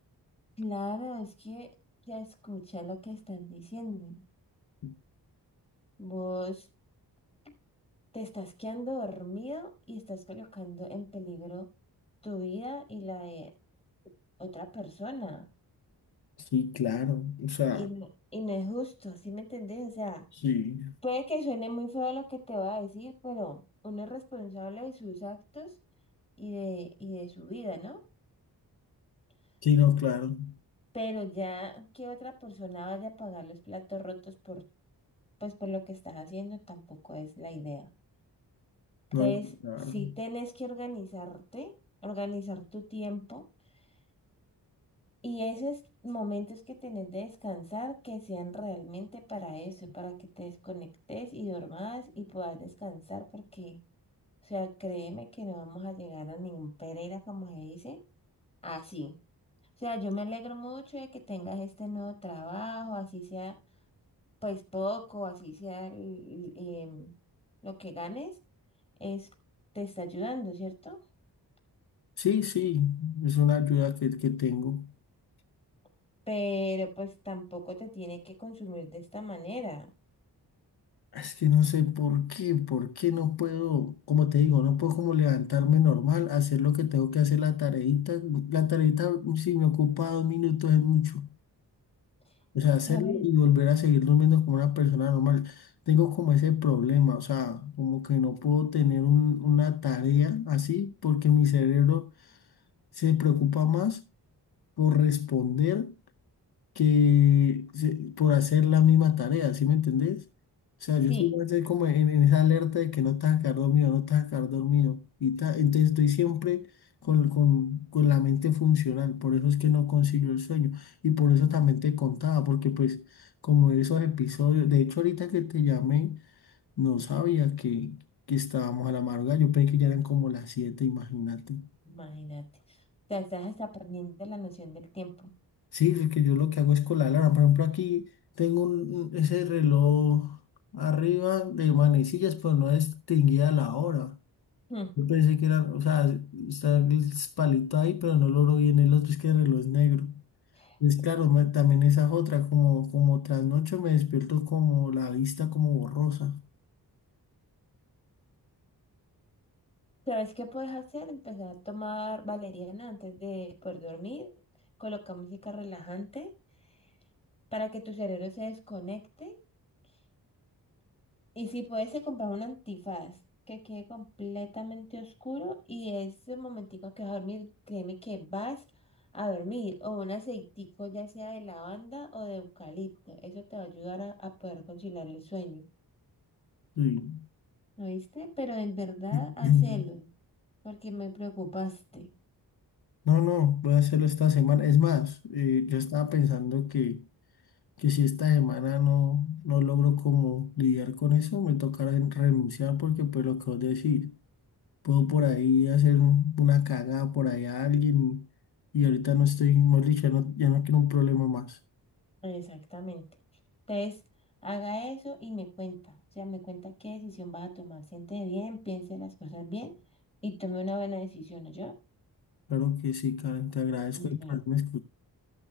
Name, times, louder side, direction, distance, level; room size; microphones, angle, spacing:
voice 1, 0.6-1.7 2.1-4.2 6.0-6.7 7.5-7.6 8.1-11.7 12.2-13.5 14.4-15.5 17.7-20.2 21.0-25.7 26.4-28.0 30.9-34.6 35.4-37.9 39.2-39.5 39.8-41.7 42.0-43.4 45.2-53.8 54.4-58.0 58.6-59.2 59.8-63.6 64.4-67.1 67.6-68.4 69.0-69.3 69.7-71.0 76.3-79.9 92.9-93.3 111.1-111.3 131.9-132.8 133.1-135.4 144.7-144.9 150.5-150.8 160.1-164.3 164.8-166.3 167.5-169.4 171.4-173.2 173.5-178.6 179.1-185.7 187.8-190.1 190.6-192.1 212.2-213.0 213.7-214.0 214.4-219.8 220.2-221.8 223.9-224.4, left 1 dB, 15° left, 5.7 m, -38 dB
voice 2, 16.5-17.9 20.4-20.9 29.6-30.5 39.1-39.4 39.6-40.1 72.2-74.9 81.1-91.3 92.5-102.3 102.9-104.0 104.8-105.9 106.8-110.2 110.8-116.7 117.0-126.2 126.8-128.0 128.3-131.7 135.7-138.1 138.4-140.4 140.7-144.2 145.0-150.2 150.8-156.4 186.8-187.2 189.1-189.8 193.1-197.0 197.8-204.1 204.8-208.3 208.7-211.6 222.5-224.8, left 9 dB, 65° left, 0.8 m, -25 dB
15.0 x 13.0 x 2.3 m
wide cardioid pair, 80°, 41 cm